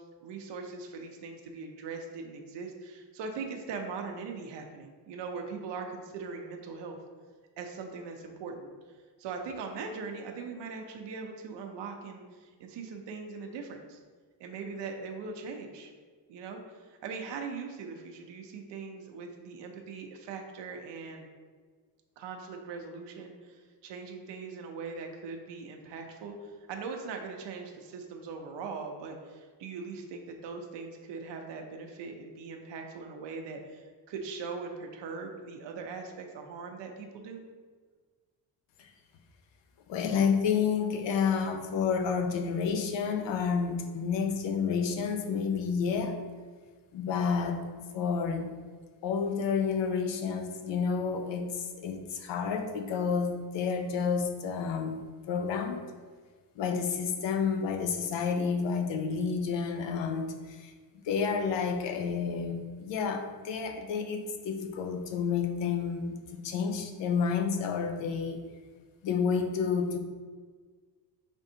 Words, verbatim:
resources for these things to be addressed didn't exist. So I think it's that modernity happening, you know, where people are considering mental health as something that's important. So I think on that journey, I think we might actually be able to unlock and, and see some things in a difference. And maybe that they will change, you know? I mean, how do you see the future? Do you see things with the empathy factor and conflict resolution changing things in a way that could be impactful? I know it's not going to change the systems overall, but do you at least think that those things could have that benefit and be impactful in a way that could show and perturb the other aspects of harm that people do? Well, I think uh, for our generation and next generations, maybe yeah, but for older generations, you know, it's it's hard because they are just um, programmed by the system, by the society, by the religion, and they are like, uh, yeah, they, they it's difficult to make them to change their minds or they the way to, to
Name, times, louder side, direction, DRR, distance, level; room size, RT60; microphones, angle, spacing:
voice 1, 0.2-7.0 7.6-8.7 9.2-14.0 14.4-15.9 16.3-21.3 22.2-37.4, right 4 dB, 70° right, 3 dB, 0.7 m, -40 dB
voice 2, 39.9-46.2 46.9-47.7 47.9-48.5 49.0-55.9 56.6-60.7 61.0-68.4 69.0-70.0, left 6 dB, 75° left, 6 dB, 0.6 m, -30 dB
5.2 x 3.5 x 2.7 m, 1.5 s
cardioid pair, 125°, 44 cm